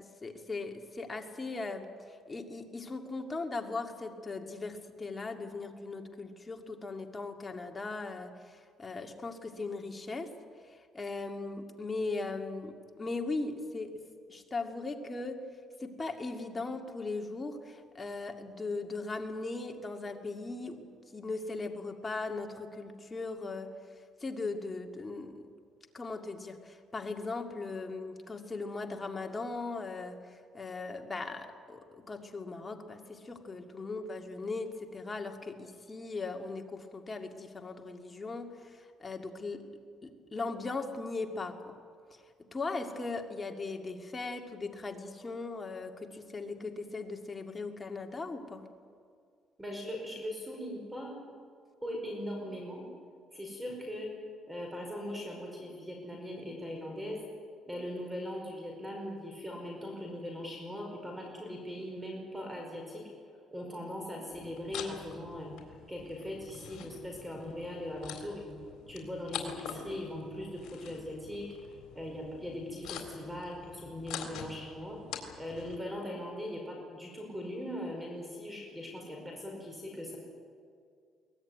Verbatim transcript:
C'est c'est c'est assez, heu, i i ils sont contents d'avoir cette diversité-là, de venir d'une autre culture tout en étant au Canada, heu heu, je pense que c'est une richesse. Hem, mais hem, mais oui, c'est c je t'avouerai que c'est pas évident tous les jours, heu, de de ramener dans un pays qui ne célèbre pas notre culture, heu, tu sais de de de comment te dire? Par exemple, hem, quand c'est le mois de Ramadan, heu heu, bah, quand tu es au Maroc, bah, c'est sûr que tout le monde va jeûner et cetera, alors qu'ici, heu, on est confronté avec différentes religions, heu, donc l l'ambiance n'y est pas, quoi. Toi, est-ce qu'il y a des des fêtes ou des traditions, heu, que tu célé que tu essaies de célébrer au Canada ou pas? Bah, je le je le souligne pas au énormément. C'est sûr que, heu, par exemple, moi, je suis à moitié vietnamienne et thaïlandaise. Beh, le nouvel an du Vietnam, il est fait en même temps que le nouvel an chinois et pas mal tous les pays, même pas asiatiques, ont tendance à le célébrer en faisant, heu, quelques fêtes ici, ne serait-ce qu'à Montréal et alentours. Ils tu le vois dans les épiceries, ils vendent plus de produits asiatiques. Heu, il y a il y a des petits festivals pour souligner le nouvel an chinois. Heu, le nouvel an thaïlandais, il est pas du tout connu, heu, même ici, je il y a je pense qu'il y a personne qui sait que ça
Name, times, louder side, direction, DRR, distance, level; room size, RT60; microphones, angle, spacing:
voice 1, 0.2-10.3 10.7-14.0 14.3-15.4 15.8-20.9 21.1-23.7 24.2-25.5 25.9-39.6 40.0-41.8 42.1-42.2 42.5-48.7, left 3 dB, 20° left, 3 dB, 2.2 m, -38 dB
voice 2, 49.6-51.1 51.8-52.8 53.3-54.1 54.5-57.2 57.7-63.0 63.5-65.5 65.9-68.6 68.9-71.6 71.9-75.0 75.4-80.2, left 1 dB, 10° right, 1 dB, 5.3 m, -40 dB
sound 1, 64.3-75.8, left 8 dB, 70° left, 3.9 m, -46 dB
22.5 x 19.0 x 9.6 m, 2.2 s
cardioid pair, 125°, 0 cm